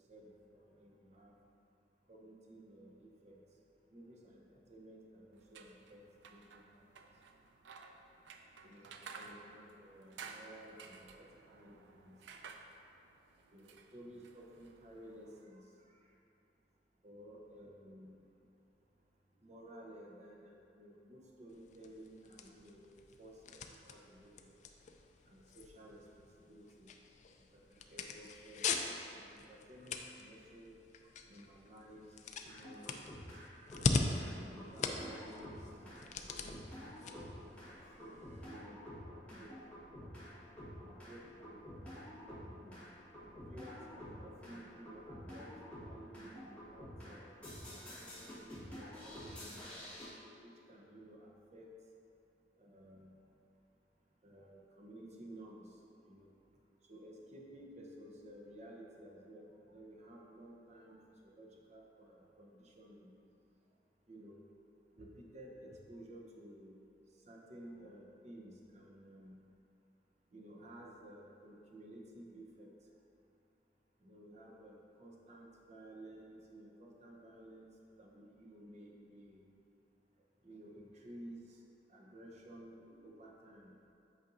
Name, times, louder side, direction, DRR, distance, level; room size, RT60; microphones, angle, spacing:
voice 1, 0.1-1.3 2.1-3.4 3.9-6.0 6.3-6.6 8.6-11.2 11.5-12.2 13.5-15.6 17.0-18.1 19.4-23.3 23.9-24.6 25.3-26.9 27.5-30.8 31.3-32.1 32.4-33.7 34.3-35.6 36.1-36.7 37.0-39.5 40.5-42.0 42.3-42.5 43.3-45.5 45.8-47.5 48.0-49.5 50.4-51.7 52.6-53.1 54.2-55.7 56.0-56.3 56.9-61.0 61.2-63.1 64.1-64.4 64.9-66.8 67.3-69.4 70.3-72.7 74.0-77.7 78.0-79.4 80.4-81.4 81.9-83.7, right 1 dB, 40° right, -1 dB, 0.7 m, -55 dB
sound 1, 5.4-15.4, right 5 dB, 90° right, 0.4 m, -55 dB
sound 2, 21.5-38.5, left 4 dB, 40° left, 0.3 m, -42 dB
sound 3, 32.5-33.4 33.7-50.1, equal, 10° left, 1.4 m, -50 dB
8.3 x 5.1 x 2.6 m, 2.6 s
head